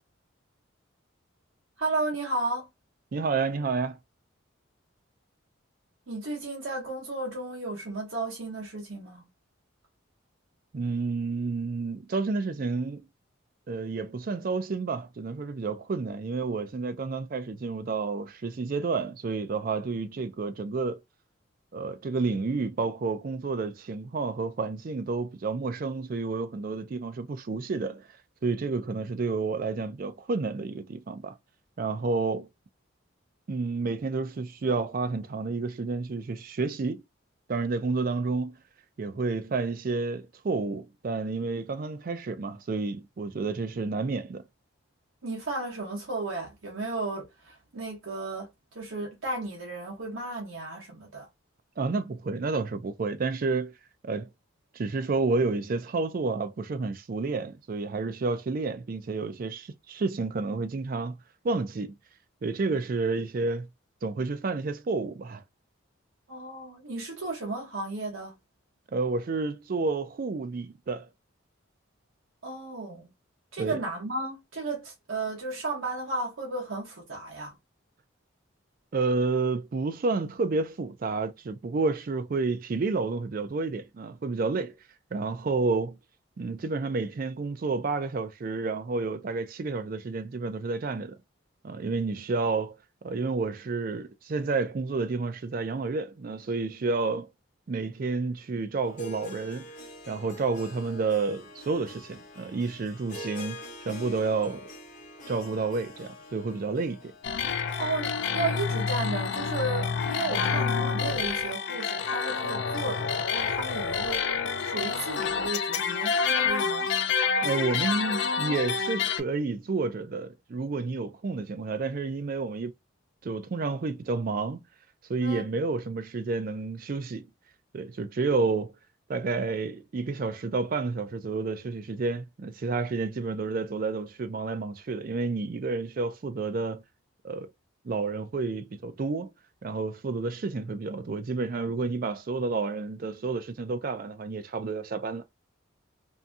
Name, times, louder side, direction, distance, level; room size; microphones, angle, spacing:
voice 1, 1.8-2.7 6.1-9.2 45.2-51.3 66.3-68.3 72.4-73.1 73.5-77.5 107.8-114.2 114.6-116.9 125.2-125.5, right 2 dB, 70° right, 0.9 m, -34 dB
voice 2, 3.1-4.0 10.7-13.0 13.7-21.0 21.7-28.1 28.4-31.4 31.8-32.5 33.5-37.0 37.5-38.6 39.0-44.4 51.8-53.7 54.0-54.3 54.7-61.2 61.4-62.0 62.4-63.7 64.0-65.4 68.9-71.1 73.6-73.8 78.9-84.8 85.1-86.0 86.4-91.2 91.6-92.8 93.0-97.3 97.7-99.7 100.1-104.6 105.3-107.1 117.4-122.7 123.2-124.6 125.1-127.3 127.7-128.7 129.1-136.8 137.2-137.5 137.8-139.3 139.6-145.2, right 3 dB, 40° right, 0.3 m, -30 dB
Harp, 98.8-107.9, equal, 40° left, 0.8 m, -44 dB
sound 1, 107.2-119.2, left 6 dB, 55° left, 0.4 m, -28 dB
2.7 x 2.6 x 2.3 m
head